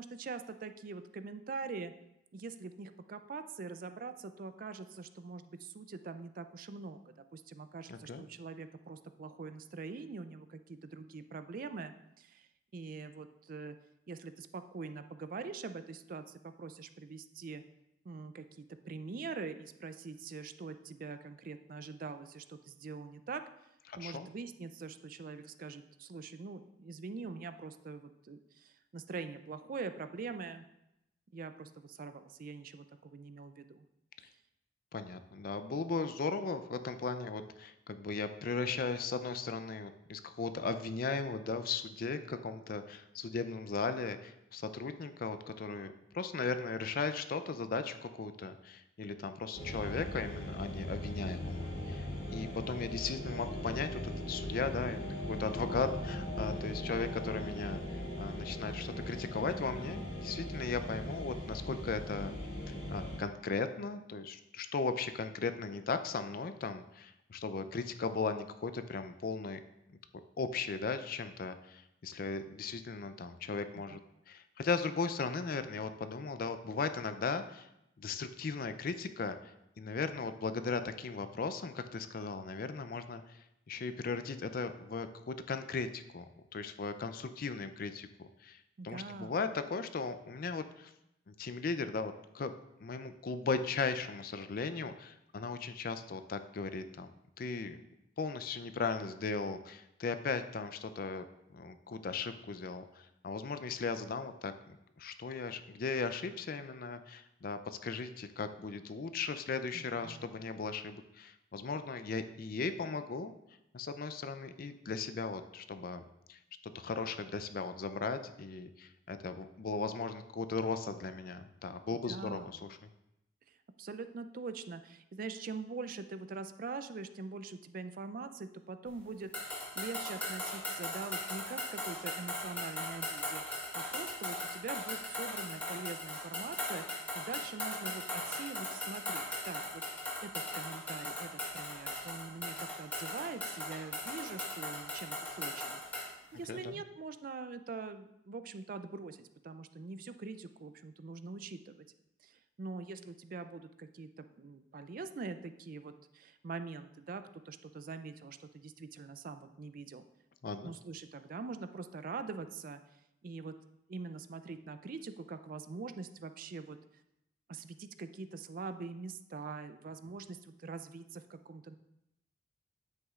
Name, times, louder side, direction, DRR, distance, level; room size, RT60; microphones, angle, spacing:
voice 1, 0.0-1.9 2.3-13.8 14.1-17.6 18.0-23.4 24.0-30.7 31.3-33.9 49.6-50.0 73.9-74.0 88.8-89.3 109.7-110.3 122.1-122.6 123.5-145.8 146.3-151.9 152.2-160.1 160.6-162.8 163.2-163.5 163.9-166.8 167.5-171.8, right 4 dB, 50° right, 11 dB, 0.4 m, -44 dB
voice 2, 7.9-8.2 23.9-24.3 34.9-57.8 58.2-62.4 62.7-69.6 70.4-74.0 74.3-77.7 78.0-79.4 79.8-83.4 83.7-86.3 86.5-90.9 91.3-92.5 92.8-97.1 97.4-97.8 98.2-101.3 101.5-113.4 113.7-116.0 116.3-122.7 146.5-146.7 160.4-160.7, left 4 dB, 50° left, 10 dB, 0.4 m, -37 dB
sound 1, 49.5-63.2, left 1 dB, 75° left, 3.2 m, -39 dB
sound 2, 129.3-146.1, left 1 dB, 10° left, 1.4 m, -39 dB
9.4 x 8.0 x 2.4 m, 0.83 s
head